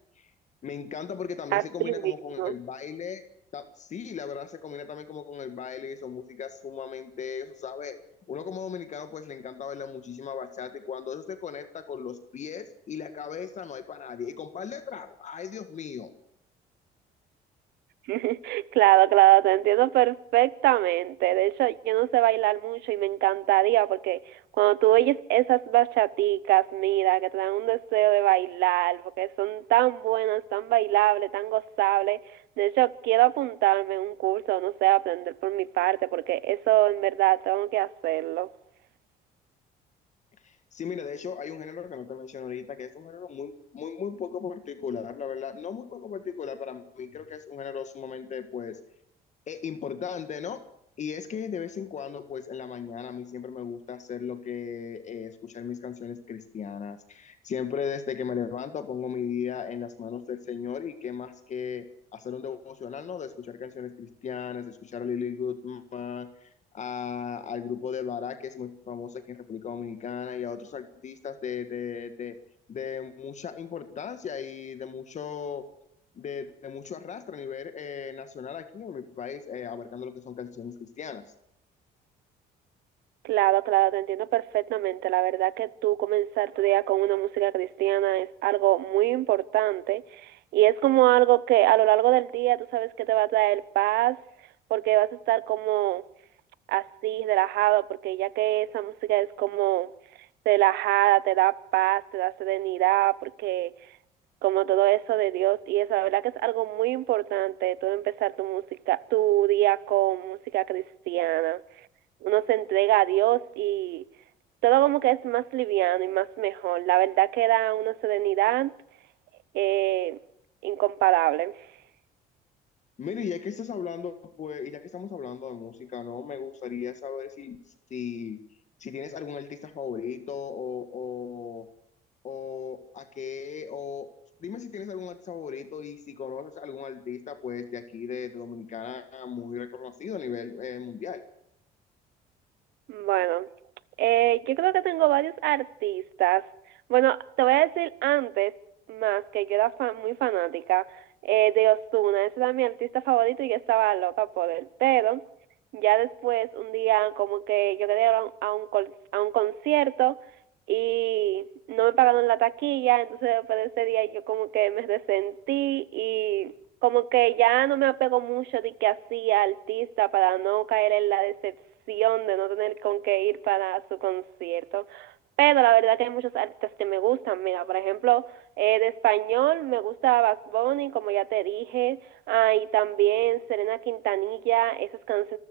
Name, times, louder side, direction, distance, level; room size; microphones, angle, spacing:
voice 1, 0.6-3.2 3.5-8.0 8.3-16.1 40.4-48.8 49.5-50.6 51.0-61.8 62.1-66.5 66.7-72.4 72.7-75.6 76.1-81.3 123.0-127.6 127.9-128.4 128.8-131.7 132.2-134.1 134.4-141.2, left 7 dB, 45° left, 1.7 m, -36 dB
voice 2, 1.5-2.1 2.4-2.5 18.1-24.2 24.6-32.2 32.6-38.5 83.2-90.0 90.5-94.2 94.7-96.0 96.7-99.9 100.5-103.7 104.4-111.6 112.2-114.0 114.6-118.7 119.5-120.2 120.6-121.5 142.9-143.5 144.0-146.4 146.9-148.5 148.9-150.9 151.2-155.2 155.7-160.1 160.7-166.5 166.8-171.5 171.9-175.1 175.4-178.2 178.6-182.0 182.3-185.4, right 16 dB, 80° right, 0.7 m, -24 dB
26.5 x 14.0 x 8.0 m
cardioid pair, 110°, 17 cm